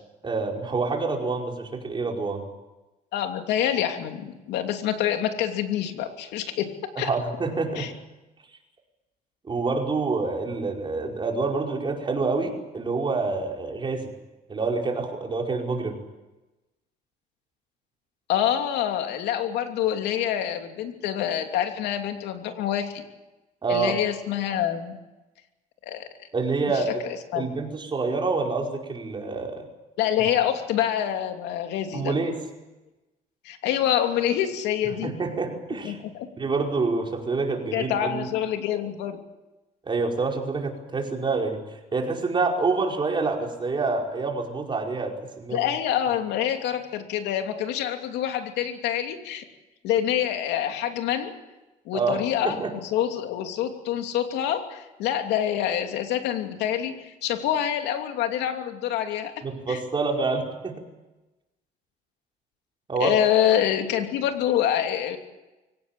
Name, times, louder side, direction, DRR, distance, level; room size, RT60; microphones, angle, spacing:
voice 1, 0.2-2.4 6.9-7.9 9.5-14.1 14.5-16.0 23.6-24.0 26.3-27.0 27.3-29.7 30.2-30.3 31.9-32.4 35.0-36.0 36.4-38.2 39.8-41.6 41.9-45.6 51.9-52.7 59.4-60.8 62.9-63.1, right 4 dB, 30° right, 1 dB, 5.1 m, -27 dB
voice 2, 3.1-7.1 7.7-7.9 18.3-23.0 23.7-25.0 25.8-26.1 27.0-27.5 30.0-32.2 33.4-35.1 35.8-36.3 37.7-39.2 45.5-49.5 49.8-51.3 51.9-59.8 63.0-65.2, left 10 dB, 85° left, 5 dB, 2.9 m, -26 dB
24.0 x 17.5 x 9.1 m, 1.1 s
cardioid pair, 110°, 17 cm